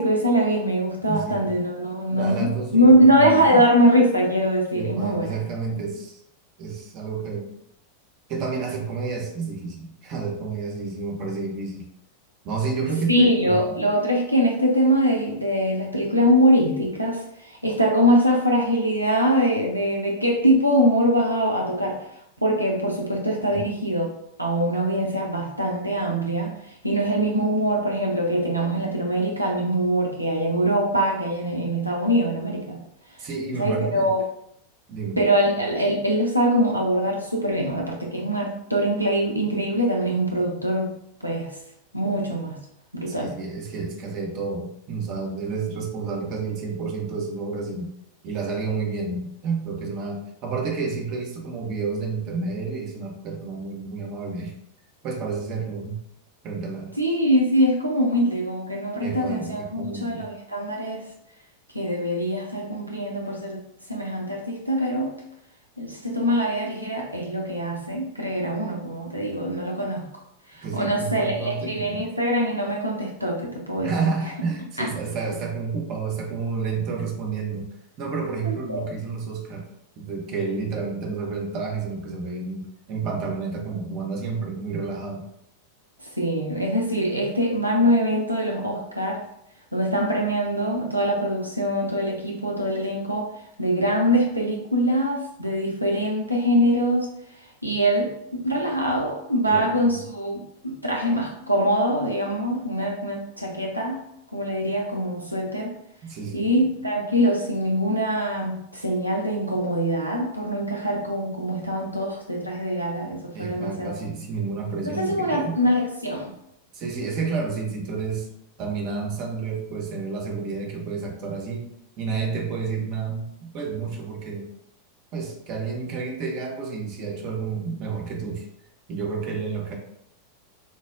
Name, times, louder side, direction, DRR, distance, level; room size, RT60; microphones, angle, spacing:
voice 1, 0.0-5.4 13.1-22.1 22.4-24.1 24.4-26.6 26.8-32.8 33.6-34.2 35.2-40.9 41.2-41.6 41.9-42.6 42.9-43.4 57.0-61.1 61.7-63.6 63.9-65.1 65.8-70.1 70.5-73.9 74.8-74.9 78.4-78.9 86.2-89.2 89.7-93.3 93.6-97.1 97.6-104.0 104.3-105.7 106.3-114.0 114.8-116.3, equal, 85° right, -1 dB, 0.4 m, -23 dB
voice 2, 1.1-1.5 2.1-3.6 4.7-6.2 6.6-7.5 8.3-11.9 12.4-13.8 23.5-23.7 33.2-34.1 34.9-35.2 43.0-47.9 48.2-54.5 55.0-56.0 56.4-57.0 58.9-60.3 70.6-72.1 73.8-77.7 78.0-79.7 80.0-85.2 99.4-100.0 106.0-106.5 113.3-115.6 116.7-118.3 118.6-124.5 125.1-128.5 128.9-129.7, right 4 dB, 40° right, 2 dB, 0.6 m, -30 dB
3.7 x 2.0 x 2.4 m, 0.76 s
figure-of-eight pair, 90°, 0 cm